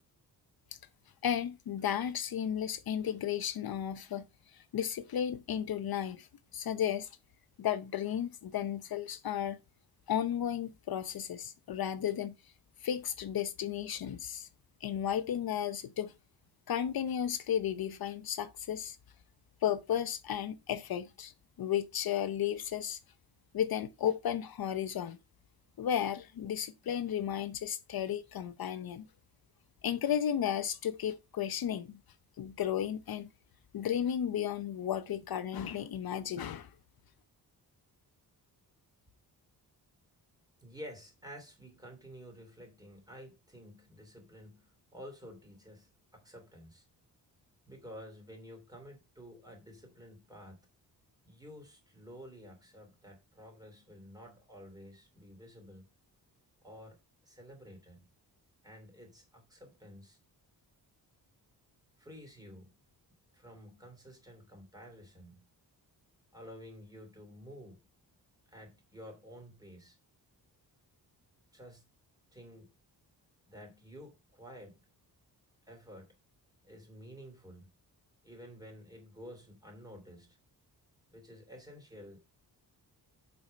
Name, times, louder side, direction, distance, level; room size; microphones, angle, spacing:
voice 1, 1.2-4.2 4.5-7.1 7.6-9.6 10.1-12.3 12.8-14.5 14.8-16.1 16.7-19.0 19.6-21.3 21.6-23.0 23.5-25.2 25.8-29.1 29.8-32.0 32.4-33.3 33.7-36.7, left 9 dB, 65° left, 0.8 m, -34 dB
voice 2, 40.6-46.9 47.7-50.7 51.2-55.8 56.6-57.0 57.2-58.1 58.6-60.2 62.0-62.8 63.3-65.4 66.3-67.8 68.5-70.0 71.5-71.8 72.3-72.7 73.5-74.8 75.7-76.1 76.6-77.7 78.2-80.4 81.1-82.2, equal, 10° right, 2.9 m, -51 dB
7.4 x 5.6 x 5.2 m
wide cardioid pair, 170°, 40 cm